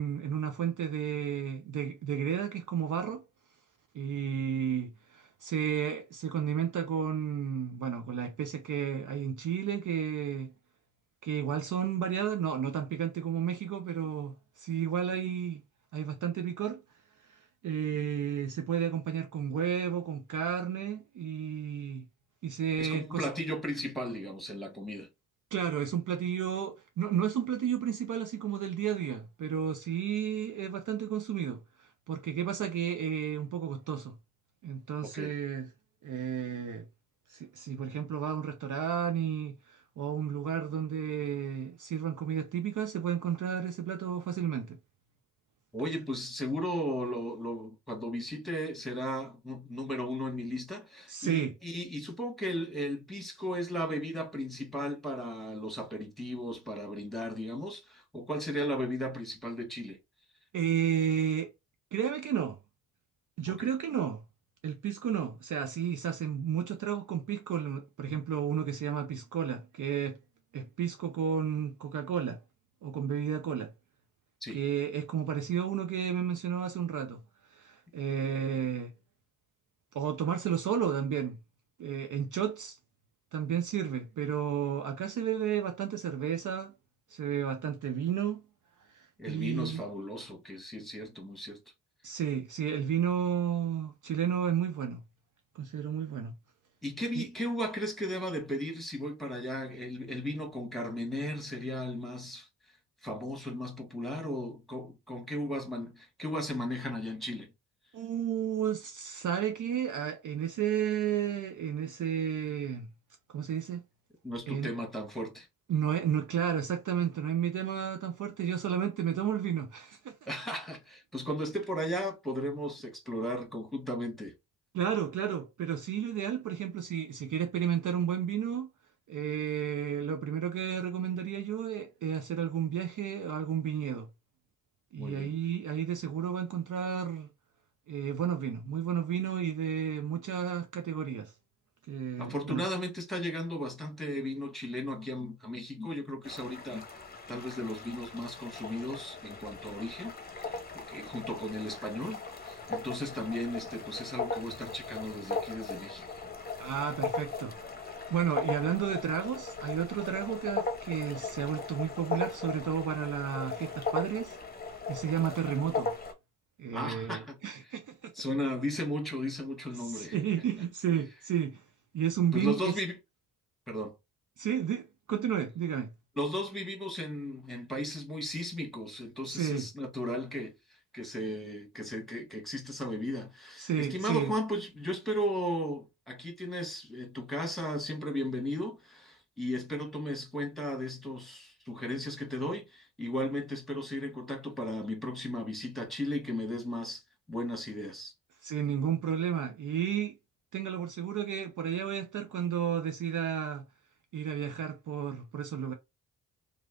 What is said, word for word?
en una fuente de, de, de greda que es como barro y se, se condimenta con, bueno, con las especies que hay en Chile, que, que igual son variadas, no, no tan picante como México, pero sí igual hay, hay bastante picor. Eh, se puede acompañar con huevo, con carne y, y Es como se... un cos- platillo principal, digamos, en la comida. Claro, es un platillo, no, no es un platillo principal así como del día a día, pero sí es bastante consumido, porque ¿qué pasa? Que es un poco costoso. Ok. Entonces, eh, si, si, por ejemplo va a un restaurante y- o a un lugar donde sirvan comidas típicas, se puede encontrar ese plato fácilmente. Oye, pues seguro lo, lo- cuando visite será un- número uno en mi lista. Y, Sí, y- y supongo que el, el pisco es la bebida principal para los aperitivos, para brindar, digamos. ¿O cuál sería la bebida principal de Chile? eh, créame que no. Yo Ok. creo que no. El pisco no. O sea, sí se hacen muchos tragos con pisco. Por ejemplo, uno que se llama piscola, que es, es pisco con Coca-Cola o con bebida cola, Sí. que es como parecido a uno que me mencionó hace un rato. Eh, o tomárselo solo también. Eh, en shots también sirve, pero acá se bebe bastante cerveza, se bebe bastante vino El vino es y fabuloso, que sí es cierto, muy cierto. sí, sí, el vino chileno es muy bueno. Considero muy bueno. ¿Y qué, vi- Y qué uva crees que deba de pedir si voy para allá? ¿El, el vino con Carmener sería el más famoso, el más popular? ¿O con, con qué uvas, man- qué uvas se manejan allá en Chile? Uh, ¿sabe qué? Ah, en ese, en ese, ¿cómo se dice? No es tu En- tema tan fuerte. no es, no es claro, exactamente, no es mi tema tan fuerte, yo solamente me tomo el vino. Pues cuando esté por allá podremos explorar conjuntamente. Claro, claro, pero sí lo ideal, por ejemplo, si, si quiere experimentar un buen vino, eh, lo primero que recomendaría yo es, es hacer algún viaje a algún viñedo. Muy Y bien. ahí, ahí de seguro va a encontrar eh, buenos vinos, muy buenos vinos y de muchas categorías. Que, bueno, Afortunadamente está llegando bastante vino chileno aquí a, a México. Yo creo que es ahorita tal vez de los vinos más consumidos en cuanto a origen, que junto con el español. Entonces también este, pues es algo que voy a estar checando desde aquí, desde México. ah, perfecto. Bueno, y hablando de tragos, hay otro trago que, que se ha vuelto muy popular, sobre todo para las fiestas patrias, y se llama terremoto. Eh, Ah, suena, dice mucho, dice mucho el nombre. sí, sí, sí. Y es un Pues los vino, dos es, vivi- perdón. sí, di- continúe, dígame. Los dos vivimos en, en países muy sísmicos, entonces es Sí, natural que, que se, que se, que, que exista esa bebida. sí, Estimado sí. Juan, pues yo espero, aquí tienes eh, tu casa, siempre bienvenido, y espero tomes cuenta de estas sugerencias que te doy. Igualmente espero seguir en contacto para mi próxima visita a Chile y que me des más buenas ideas. Sin ningún problema. Y téngalo por seguro que por allá voy a estar cuando decida ir a viajar por, por esos lugares.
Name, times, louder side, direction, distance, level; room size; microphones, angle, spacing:
voice 1, 0.0-3.2 3.9-10.5 11.2-15.6 15.9-16.8 17.6-22.1 22.4-23.3 25.5-34.2 34.6-35.7 36.0-36.9 37.3-44.8 51.1-51.5 60.5-61.5 61.9-62.6 63.4-64.2 64.6-70.2 70.5-72.4 72.8-73.7 74.5-77.2 77.5-78.9 79.9-81.4 81.8-82.8 83.3-86.7 87.1-88.4 88.9-89.8 92.0-95.0 95.6-96.3 97.1-97.3 107.9-112.9 113.3-113.8 114.5-114.7 115.7-120.1 124.7-128.7 129.1-134.1 134.9-137.3 137.9-141.3 141.9-142.7 156.6-157.5 158.1-164.4 164.9-165.9 166.6-168.1 169.8-171.6 171.9-172.7 174.4-175.9 179.3-179.7 183.6-184.3 198.4-200.2 200.5-203.6 204.1-205.7, right 9 dB, 50° right, 0.6 m, -32 dB
voice 2, 22.8-25.1 35.0-35.3 45.7-60.0 63.6-63.7 74.4-74.6 89.2-91.6 96.8-102.5 103.0-107.5 114.2-115.5 120.3-124.3 135.0-135.3 142.2-146.9 147.3-156.0 166.7-167.7 168.1-170.2 172.3-173.0 173.7-173.9 176.2-180.5 180.9-197.0 197.3-198.1, equal, ahead, 1.4 m, -36 dB
sound 1, 146.2-166.1, left 3 dB, 25° left, 0.8 m, -38 dB
3.0 x 2.6 x 2.4 m
hypercardioid pair, 45°, 39 cm